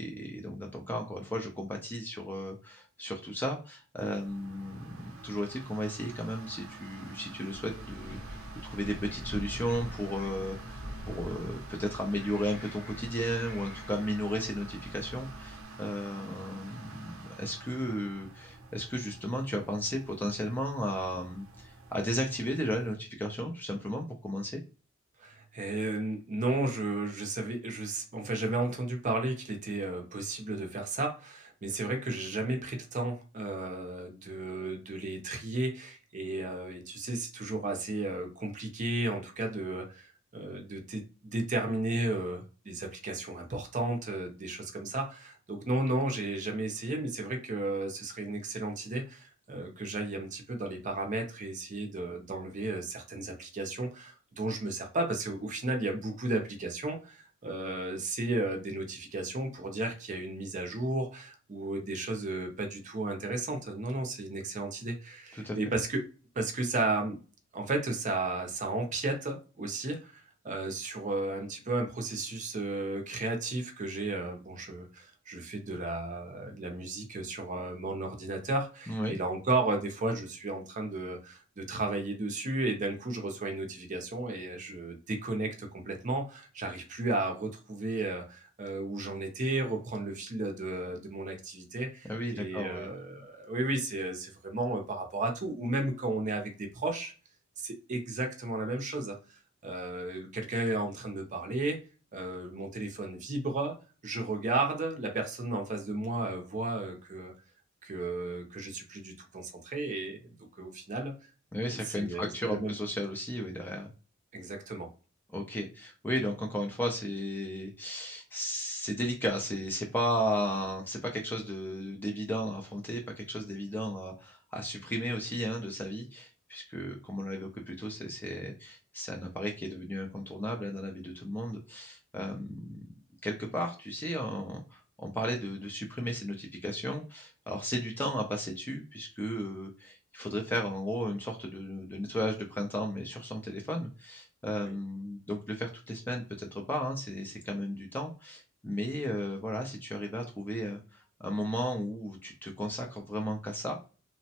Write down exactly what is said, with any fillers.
et donc dans ton cas, encore une fois, je compatis sur, heu, sur tout ça. Hem, toujours est-il qu'on va essayer quand même, si tu si tu le souhaites, de de trouver des petites solutions pour, heu, pour, heu, peut-être améliorer un peu ton quotidien ou en tout cas minorer ces notifications. Hem, est-ce que, heu, est-ce que justement tu as pensé potentiellement à, mmh, à désactiver déjà les notifications, tout simplement pour commencer? Et heu, non, je je savais je s enfin, j'avais entendu parler qu'il était, heu, possible de faire ça, mais c'est vrai que j'ai jamais pris le temps, heu, de de les trier et heu et tu sais, c'est toujours assez, heu, compliqué, en tout cas, de, heu, de dé déterminer, heu, les applications importantes, heu, des choses comme ça. Donc non, non, j'ai jamais essayé, mais c'est vrai que ce serait une excellente idée, heu, que j'aille un petit peu dans les paramètres et essayer de d'enlever, heu, certaines applications dont je me sers pas parce qu'au au final, il y a beaucoup d'applications. Heu, c'est, heu, des notifications pour dire qu'il y a une mise à jour ou des choses, heu, pas du tout intéressantes. Non, non, c'est une excellente idée. Tout à Mais fait. parce que parce que ça, mmh, en fait, ça ça empiète aussi, heu, sur, heu, un petit peu un processus, heu, créatif que j'ai, heu, bon, je je fais de la de la musique sur, heu, mon ordinateur et Oui. là encore, heu, des fois, je suis en train de de travailler dessus et d'un coup, je reçois une notification et je déconnecte complètement. J'arrive plus à retrouver, heu heu, où j'en étais, reprendre le fil de de mon activité Ah oui, et d'accord, oui. heu, oui, oui, c'est, c'est vraiment, heu, par rapport à tout ou même quand on est avec des proches, c'est exactement la même chose. Heu, quelqu'un est en train de me parler, heu, mon téléphone vibre, je regarde, la personne en face de moi, heu, voit, heu, que que que je suis plus du tout concentré et donc au final, Oui, heu, ça crée c'est, une heu, c'est fracture la un peu même sociale aussi, oui, derrière. exactement. OK. Oui, donc encore une fois, c'est c'est délicat, c'est c'est pas c'est pas quelque chose de d'évident à affronter, pas quelque chose d'évident à à supprimer aussi, hein, de sa vie, puisque comme on l'a évoqué plus tôt, c'est c'est c'est un appareil qui est devenu incontournable, hein, dans la vie de tout le monde. Hem, quelque part, tu sais, on on parlait de de supprimer ces notifications. Alors c'est du temps à passer dessus puisque, heu, il faudrait faire en gros une sorte de de nettoyage de printemps, mais sur son téléphone. Oui. Hem, donc le faire toutes les semaines, peut-être pas, hein, c'est c'est quand même du temps. Mais, heu, voilà, si tu arrivais à trouver, heu, un moment où tu te consacres vraiment qu'à ça,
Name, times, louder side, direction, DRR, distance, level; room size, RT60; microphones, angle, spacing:
voice 1, 0.0-8.2 8.6-24.6 65.3-65.6 78.9-79.2 92.1-92.9 111.5-113.9 115.3-132.9 133.2-153.8, equal, 10° left, 2 dB, 0.4 m, -34 dB
sound 1, 4.0-22.9, right 3 dB, 80° right, 0.5 m, -48 dB
Wind, 7.5-15.6, equal, 50° left, 0.8 m, -44 dB
voice 2, 25.2-66.0 66.3-67.2 67.5-97.1 97.6-101.8 102.1-103.8 104.0-107.3 107.8-110.2 110.6-111.1 111.8-112.7 114.3-114.9 144.6-144.7, right 2 dB, 40° right, 3 dB, 0.5 m, -34 dB
3.1 x 2.0 x 2.8 m, 0.33 s
head